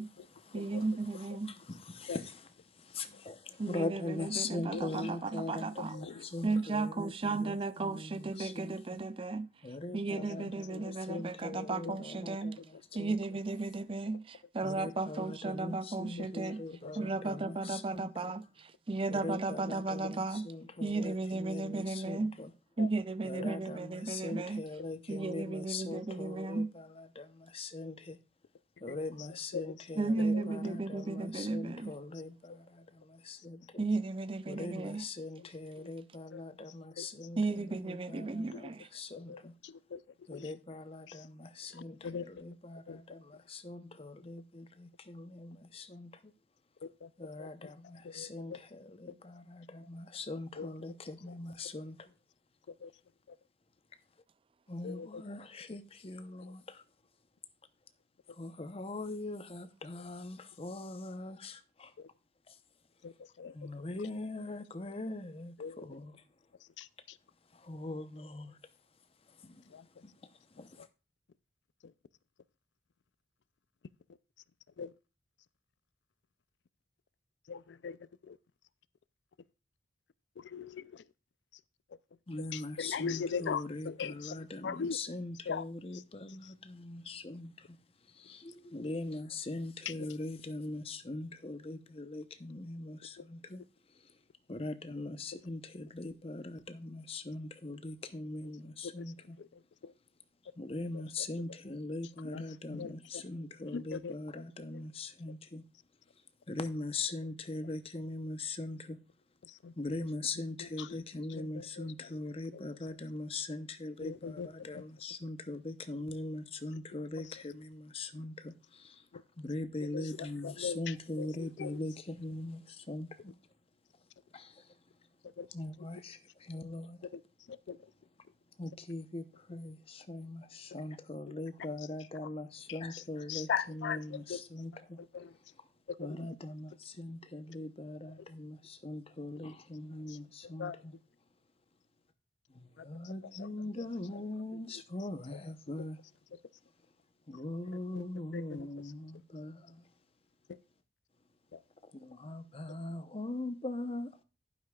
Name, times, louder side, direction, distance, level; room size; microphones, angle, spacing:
voice 1, 0.0-0.8 1.4-2.2 2.8-8.8 9.6-13.2 14.6-18.3 19.1-22.5 23.2-28.2 28.8-33.8 34.5-38.6 38.9-39.5 40.3-46.3 47.2-52.1 54.7-56.8 58.4-61.9 62.5-62.6 63.5-66.2 67.5-68.6 69.4-69.7 70.5-70.9 82.3-87.8 88.1-93.6 94.5-99.4 100.6-105.6 106.5-109.0 109.8-119.0 119.4-123.2 124.3-124.7 125.5-127.0 128.6-135.0 136.0-140.9 142.5-146.0 147.3-149.8 151.8-154.2, left 2 dB, 35° left, 0.8 m, -41 dB
voice 2, 0.5-1.5 3.6-6.0 6.4-9.5 9.9-12.6 12.9-16.6 17.0-20.5 20.8-22.3 22.8-24.6 25.1-26.7 30.0-31.9 33.8-35.1 37.4-38.9, right 3 dB, 30° right, 0.4 m, -35 dB
voice 3, 4.7-5.0 5.9-6.3 10.1-12.0 12.7-12.8 16.2-16.3 16.8-16.9 22.8-22.9 24.8-24.9 28.9-29.3 29.5-29.9 30.1-30.8 32.5-32.6 35.4-35.5 35.8-35.9 36.3-36.4 36.7-37.1 38.5-38.7 39.1-40.0 40.3-40.5 41.1-41.3 41.7-42.4 42.9-43.0 46.8-47.1 47.4-47.7 48.0-48.6 49.1-49.2 50.6-51.0 51.3-51.4 52.7-52.9 53.3-53.4 54.8-55.2 56.4-56.6 62.0-62.1 63.0-63.7 65.6-65.8 66.8-67.2 69.7-70.0 70.8-70.9 71.8-71.9 74.8-74.9 77.5-78.4 80.4-81.1 81.5-81.6 81.9-82.0 82.4-85.0 85.5-85.6 85.9-86.0 86.4-86.5 89.9-90.1 93.2-93.3 95.3-95.4 98.8-99.9 100.9-101.0 102.2-103.3 103.7-104.8 109.4-109.7 110.0-110.1 110.6-111.0 111.3-112.1 112.5-112.6 114.0-114.8 119.1-119.2 119.9-121.8 125.2-125.5 127.1-127.2 127.5-127.9 131.3-131.4 132.2-132.3 132.7-134.4 135.0-135.4 135.9-136.3 138.2-138.3 140.1-140.2 140.4-140.8 142.8-143.5 143.8-143.9 144.1-144.2 144.5-144.6 147.7-148.0 148.3-148.9 150.5-150.6 151.5-151.6 152.7-152.8, left 6 dB, 80° left, 0.4 m, -42 dB
11.5 x 10.0 x 2.3 m
head